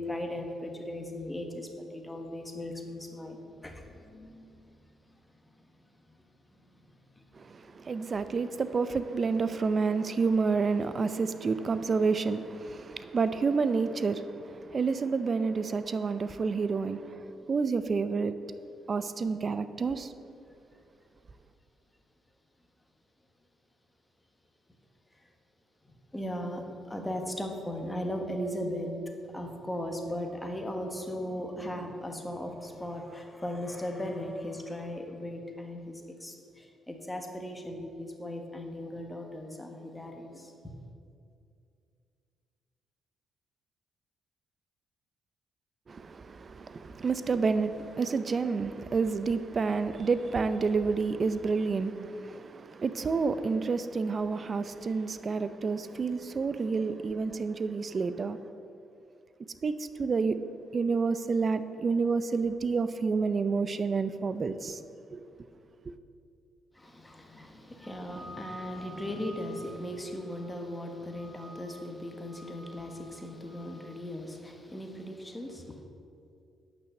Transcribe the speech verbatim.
Pride and Prejudice in ages, but it always makes me smile. Exactly, it's the perfect blend of romance, humor, and astute observation. But human nature. Elizabeth Bennet is such a wonderful heroine. Who is your favorite Austen characters? Yeah, uh, that's tough one. I love Elizabeth, of course, but I also have a soft spot for mister Bennet, his dry wit and his ex- exasperation with his wife and younger daughters are hilarious. mister Bennet is a gem. His deadpan, deadpan delivery is brilliant. It's so interesting how Austen's characters feel so real even centuries later. It speaks to the u- universal- universality of human emotion and foibles. Yeah, and it really does. It makes you wonder what current authors will be considered classics in two hundred years. Any predictions?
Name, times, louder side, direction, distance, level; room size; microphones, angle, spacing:
voice 1, 0.0-5.2 5.5-5.7 6.5-6.9 7.2-7.6 25.1-25.3 25.8-40.7 66.7-75.8, left 1 dB, 10° left, 1.4 m, -38 dB
voice 2, 7.3-18.4 18.9-20.1 45.9-58.4 59.6-60.4 60.7-64.8 65.1-65.2 65.9-66.0, right 4 dB, 40° right, 0.5 m, -29 dB
sound 1, 67.8-70.7 71.1-71.9 72.2-73.8, equal, 65° right, 2.5 m, -50 dB
9.0 x 5.9 x 7.7 m
cardioid pair, 90°, 0 cm